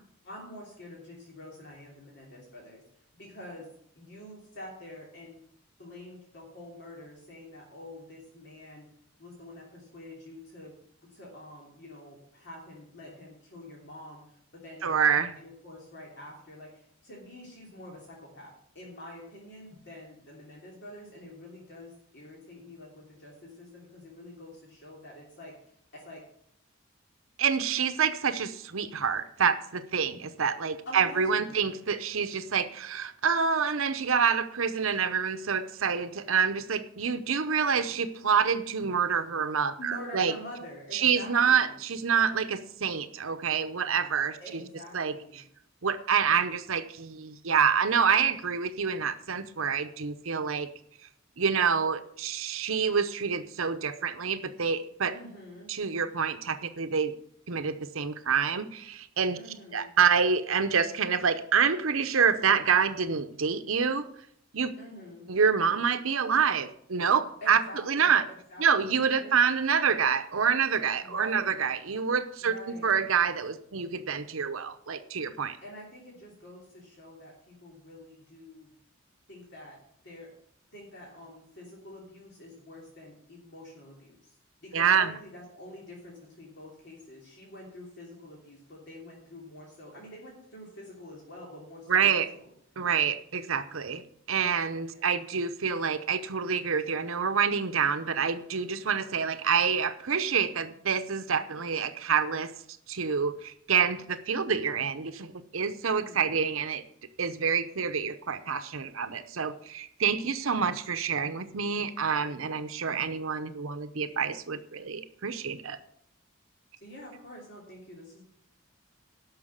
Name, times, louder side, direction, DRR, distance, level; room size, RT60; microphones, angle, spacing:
voice 1, 0.2-2.8 3.1-3.7 3.9-5.4 5.8-8.9 9.2-10.7 11.0-25.6 25.9-26.2 30.1-30.2 30.8-31.8 39.8-41.7 44.4-45.5 55.1-55.7 59.3-59.9 64.8-65.3 67.4-69.5 71.0-71.7 72.4-73.0 75.6-78.7 79.3-79.8 80.0-80.3 80.7-84.3 84.6-92.5 94.8-95.2 105.9-106.2 110.6-110.7 116.8-118.2, left 1 dB, 55° left, -3 dB, 3.1 m, -47 dB
voice 2, 14.8-15.3 27.4-40.3 40.9-44.4 44.9-45.4 45.8-50.7 51.4-55.1 55.7-57.1 57.5-59.4 59.7-64.1 64.5-64.7 65.3-67.6 67.9-68.2 68.6-72.5 72.8-75.6 84.7-85.1 91.9-92.3 92.8-94.0 94.3-102.5 102.9-106.8 107.2-115.8, right 6 dB, 80° right, 10 dB, 0.8 m, -27 dB
11.5 x 6.3 x 7.4 m, 0.69 s
head